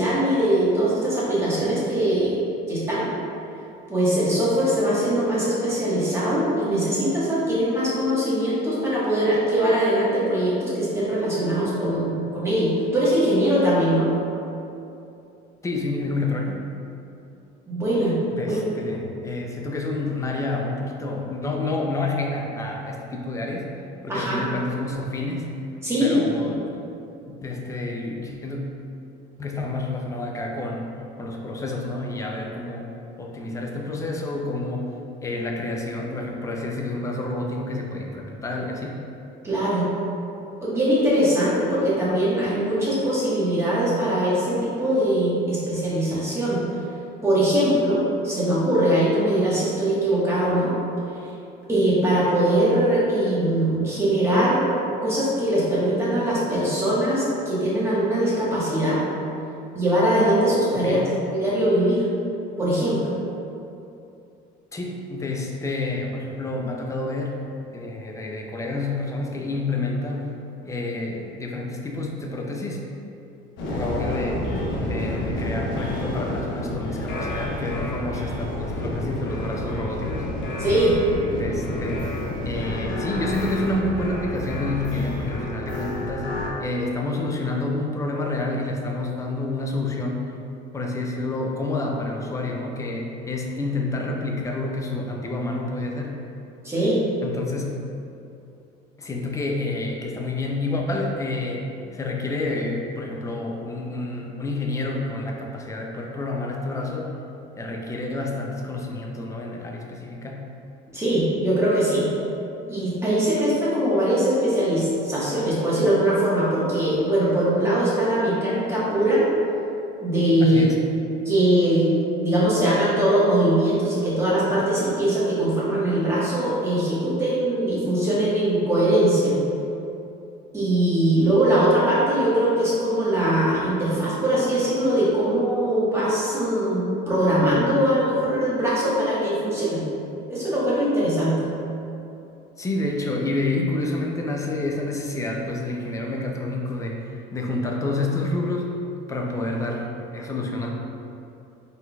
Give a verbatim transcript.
y de todas estas aplicaciones que que están, pues el software se va haciendo más especializado y necesitas adquirir más conocimientos para poder a- llevar adelante proyectos que estén relacionados con, con ello. Tú eres ingeniero también, ¿no? Sí, sí, ingeniero mecatrónico. Buena, De buena. Este, eh, siento que es un, un área un poquito, no, no, no ajena a este tipo de áreas, porque al final de Ajá, cuentas son, son fines, sí, pero este, siento que está más relacionado acá con, con los procesos, ¿no? Y a ver cómo optimizar este proceso, cómo eh, la creación, por ejemplo, por así decirlo, de un brazo robótico que se puede implementar y así. claro. Bien interesante porque también hay muchas posibilidades para ese tipo de especialización. Por ejemplo, se me ocurre, ahí tú me dirás si estoy equivocado o no, eh, para poder em, generar cosas que les permitan a las personas que tienen alguna discapacidad llevar adelante sus tareas Ok. del diario vivir, por ejemplo. Sí, de este, por ejemplo, me ha tocado ver eh, de, de colegas o personas que implementan eh, diferentes tipos de prótesis a la hora de, de- de crear, por ejemplo, para personas con discapacidad, que ven cómo se están las prótesis de los brazos robóticos. Sí, De Este, eh, sí, yo siento que es una muy buena aplicación de la ingeniería, porque al final de cuentas eh, estamos solucionando un problema real y le estamos dando una solución, por así decirlo, cómoda para el usuario, ¿no? Que es intentar replicar lo que su antigua mano podía hacer. sí, Entonces, siento que, eh, que está muy bien. Igual eh, se requiere, por ejemplo, un, un- un ingeniero con la capacidad de poder programar este brazo, eh, requiere bastantes conocimientos, ¿no? En el área específica. sí, yo creo que sí. Y ahí se mezclan como varias especializaciones, por decirlo de alguna forma, porque, bueno, por un lado está la mecánica pura Así de es. que, digamos, se hagan todos los movimientos y que todas las partes y piezas que conforman el brazo ejecuten y funcionen en coherencia. Y luego la otra parte yo creo que es como la interfaz, por así decirlo, de cómo vas mm, programando a lo mejor el brazo para que funcione. Eso lo vuelve interesante. Sí, de hecho, y de ahí curiosamente nace esa necesidad, pues, del ingeniero mecatrónico de, de juntar todos estos rubros para poder dar eh, solución a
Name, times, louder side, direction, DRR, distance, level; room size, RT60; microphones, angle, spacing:
voice 1, 0.0-2.4 2.7-3.1 3.9-14.1 17.7-18.2 18.5-18.6 24.1-24.5 25.8-26.5 39.4-39.9 40.6-46.6 47.2-50.7 51.7-54.7 55.0-59.0 59.7-61.0 61.3-62.0 62.6-63.0 74.1-74.4 80.6-80.9 96.6-97.0 110.9-112.0 112.7-119.3 120.0-120.7 121.2-129.4 130.5-139.8 140.3-141.4, right 1 dB, 15° right, -8 dB, 1.2 m, -21 dB
voice 2, 15.6-16.7 18.3-23.7 24.0-25.5 26.0-26.8 27.3-28.6 29.4-32.9 33.2-34.9 35.2-39.0 60.7-61.1 64.7-67.4 67.7-70.3 70.6-72.8 73.7-74.5 74.8-80.3 81.3-82.0 82.4-90.3 90.7-96.2 97.2-97.8 99.0-107.1 107.5-110.5 120.4-120.8 142.6-147.0 147.3-148.7 149.1-150.7, left 2 dB, 15° left, 0 dB, 0.4 m, -29 dB
sound 1, 73.6-86.5, left 1 dB, 70° left, 0.9 m, -29 dB
4.3 x 3.9 x 2.2 m, 2.7 s
cardioid pair, 125°, 19 cm